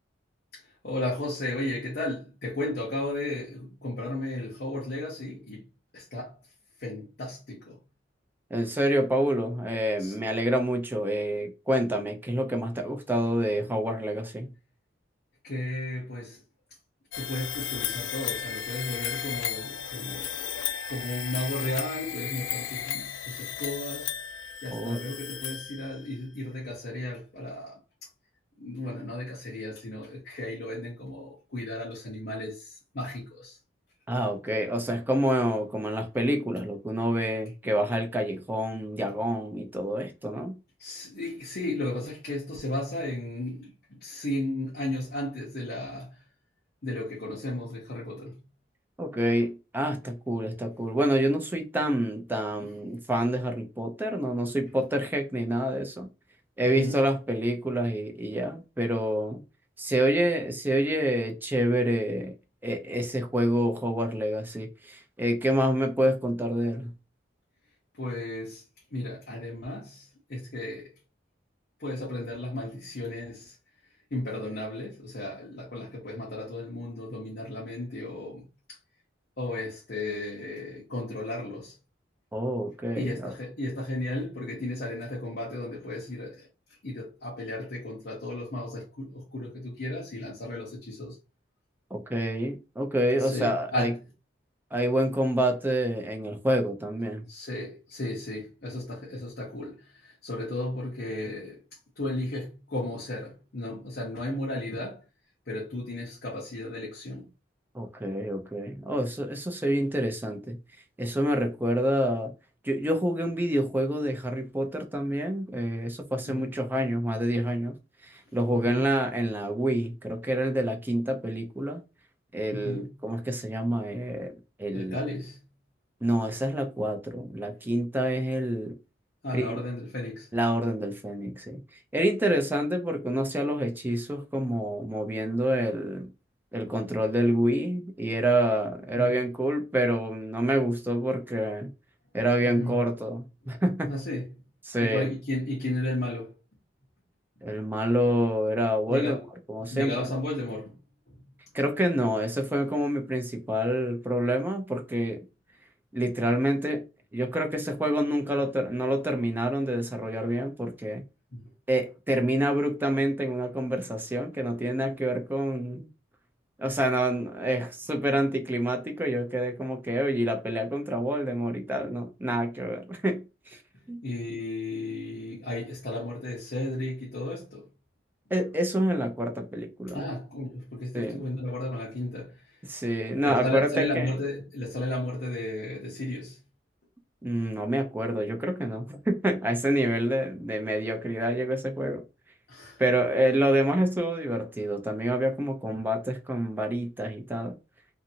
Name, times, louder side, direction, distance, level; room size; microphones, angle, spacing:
voice 1, 0.5-5.7 5.9-6.4 6.8-7.8 10.0-10.1 15.4-16.4 17.1-27.8 28.6-33.6 39.9-40.0 40.8-46.2 46.8-48.4 56.6-57.0 67.9-68.6 68.9-70.9 71.8-73.5 74.1-78.8 79.4-81.8 82.9-86.5 86.8-91.2 93.1-94.0 97.3-101.6 102.0-105.0 105.5-107.3 116.3-116.5 118.5-118.9 122.5-122.9 124.7-125.4 129.2-130.3 139.0-139.2 142.4-142.8 143.9-144.3 144.8-146.3 148.9-149.2 149.7-150.8 151.1-151.2 161.3-161.4 174.0-177.6 179.9-182.6 183.2-186.4 192.5-193.0, left 1 dB, 55° left, 0.9 m, -34 dB
voice 2, 8.5-14.5 24.7-25.1 34.1-40.6 49.0-56.1 56.6-59.4 59.8-62.3 62.6-66.9 82.3-83.3 91.9-93.9 94.7-97.2 107.7-110.6 111.0-112.3 112.6-117.7 118.0-121.8 122.3-124.3 124.6-125.0 126.0-128.8 129.3-129.6 130.3-131.6 131.9-136.1 136.5-141.7 142.1-143.9 144.7-145.1 147.4-149.2 149.5-150.1 151.5-155.2 155.9-156.9 157.1-161.0 161.7-165.9 166.6-173.6 173.9-174.0 178.3-180.1 180.9-181.2 182.7-184.1 187.2-192.0 192.8-197.5, right 1 dB, 10° right, 0.4 m, -27 dB
sound 1, 17.1-26.2, left 9 dB, 75° left, 0.3 m, -34 dB
2.6 x 2.6 x 2.7 m
head